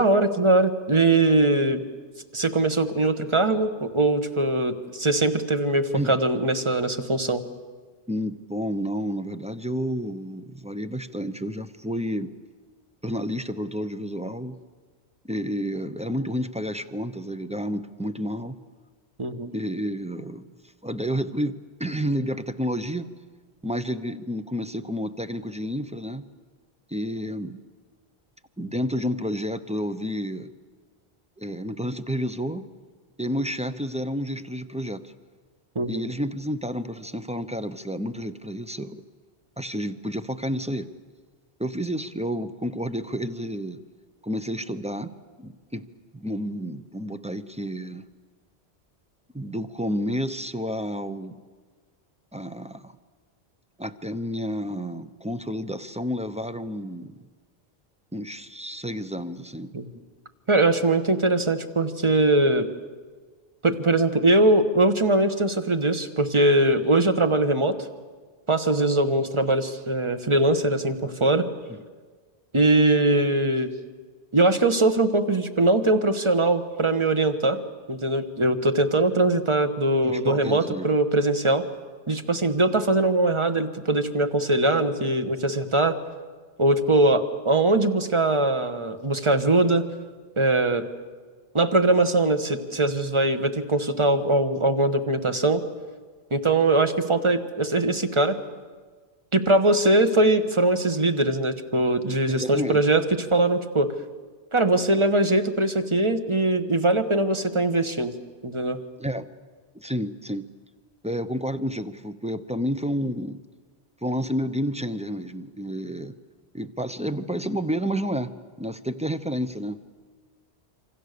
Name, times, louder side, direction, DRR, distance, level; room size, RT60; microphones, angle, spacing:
voice 1, 0.0-1.8 2.3-7.4 19.2-19.5 35.7-36.0 59.7-59.9 60.5-62.7 63.6-67.7 68.5-71.5 72.5-73.7 74.3-77.6 77.9-81.6 82.1-86.0 86.6-89.9 90.4-90.9 91.5-95.6 96.3-98.4 99.3-103.9 104.5-108.1 108.4-108.8, right 2 dB, 30° right, 8 dB, 1.4 m, -21 dB
voice 2, 8.1-12.3 13.0-14.5 15.2-18.6 19.5-20.4 20.8-23.1 23.6-26.2 26.9-27.6 28.6-30.5 31.4-32.6 33.2-35.1 35.9-39.0 39.6-40.9 41.6-43.8 44.2-45.1 45.4-45.8 46.1-48.0 49.3-51.4 52.3-52.9 53.8-57.1 58.1-59.7 80.0-80.9 102.3-102.8 109.0-109.3 109.7-110.5 111.0-113.4 114.0-116.1 116.5-118.3 118.6-119.8, equal, 5° right, 10 dB, 0.7 m, -30 dB
27.5 x 26.0 x 6.8 m, 1.5 s
omnidirectional pair, 1.1 m